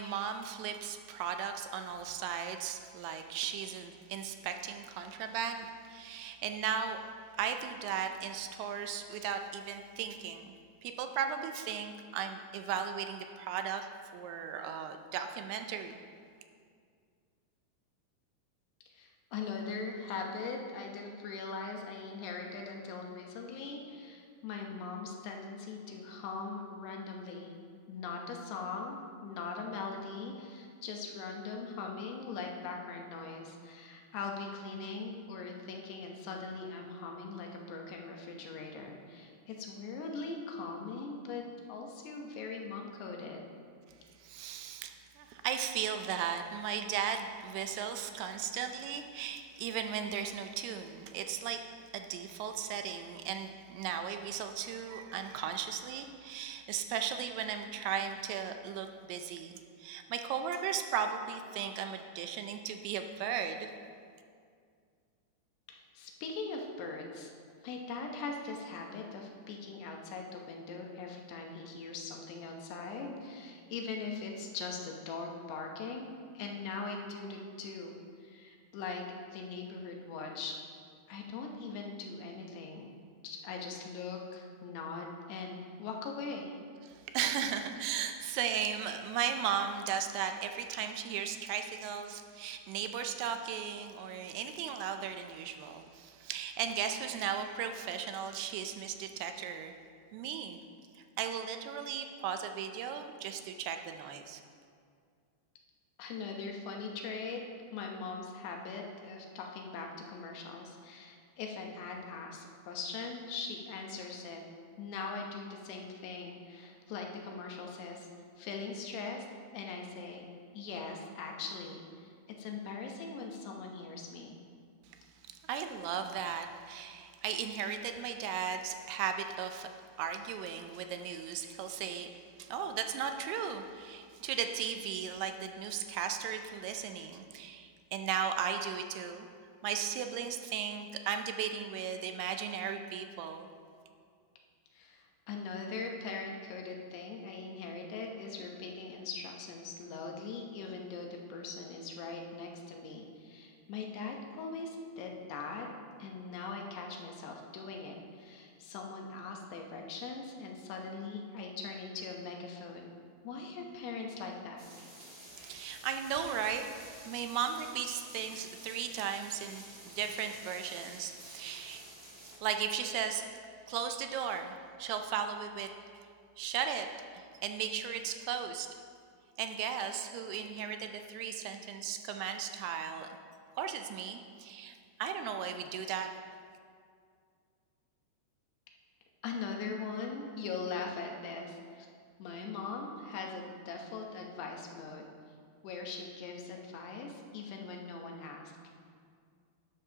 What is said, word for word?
mom flips products on all sides, like she's inspecting contraband. And now I do that in stores without even thinking. People probably think I'm evaluating the product for a documentary. Another habit I didn't realize I inherited until recently, my mom's tendency to hum randomly. Not a song, not a melody, just random humming like background noise. I'll be cleaning or thinking, and suddenly I'm humming like a broken refrigerator. It's weirdly calming, but also very mom coded. I feel that my dad whistles constantly, even when there's no tune. It's like a default setting, and now I whistle too unconsciously, especially when I'm trying to look busy. My coworkers probably think I'm auditioning to be a bird. Speaking of birds, my dad has this habit of peeking outside the window every time he hears something outside, even if it's just a dog barking. And now I do it too, like the neighborhood watch. I don't even do anything. J- I just look, nod, and walk away. Same. My mom does that every time she hears tricycles, neighbors talking, or anything louder than usual. And guess who's now a professional chismis detector? Me. I will literally pause a video just to check the noise. Another funny trait, my mom's habit of talking back to commercials. If an ad asks a question, she answers it. Now I do the same thing. Like the commercial says, feeling stressed? And I say, yes, actually. It's embarrassing when someone hears me. I love that. I inherited my dad's habit of arguing with the news. He'll say, "Oh, that's not true," to the T V, like the newscaster is listening. And now I do it too. My siblings think I'm debating with imaginary people. Another parent coded thing I inherited is repeating instructions loudly even though the person is right next to me. My dad always did that, and now I catch myself doing it. Someone asks directions, and suddenly I turn into a megaphone. Why are parents like that? I know, right? My mom repeats things three times in different versions. Like if she says, "close the door," she'll follow it with, "shut it," and make sure it's closed. And guess who inherited the three sentence command style? Of course, it's me. I don't know why we do that. Another one, you'll laugh at this. My mom has a default advice mode where she gives advice even when no one asks.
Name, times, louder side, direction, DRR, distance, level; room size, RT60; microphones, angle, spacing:
voice 1, 0.0-7.0 7.4-10.5 10.8-13.9 14.1-16.0 44.2-51.6 51.9-59.5 59.8-63.7 86.9-99.7 100.1-100.6 101.0-104.4 125.3-129.7 130.0-132.1 132.4-139.3 139.6-143.5 165.4-171.8 172.4-173.3 173.7-175.7 176.4-176.9 177.1-178.7 179.4-183.2 183.5-186.1, right 8 dB, 80° right, 7 dB, 2.6 m, -36 dB
voice 2, 18.9-27.5 27.9-41.4 41.7-43.4 65.7-67.3 67.6-76.1 76.3-79.0 79.3-80.6 81.1-82.9 83.2-86.6 106.0-107.4 107.7-114.4 114.8-118.1 118.4-119.3 119.5-120.3 120.5-122.1 122.4-124.4 144.7-155.7 156.0-162.9 163.2-164.7 189.2-191.9 192.2-195.1 195.6-198.7, left 4 dB, 85° left, 2 dB, 3.1 m, -41 dB
sound 1, 164.6-172.4, right 1 dB, 60° right, 0.5 m, -51 dB
12.0 x 11.0 x 2.8 m, 2.2 s
omnidirectional pair, 4.7 m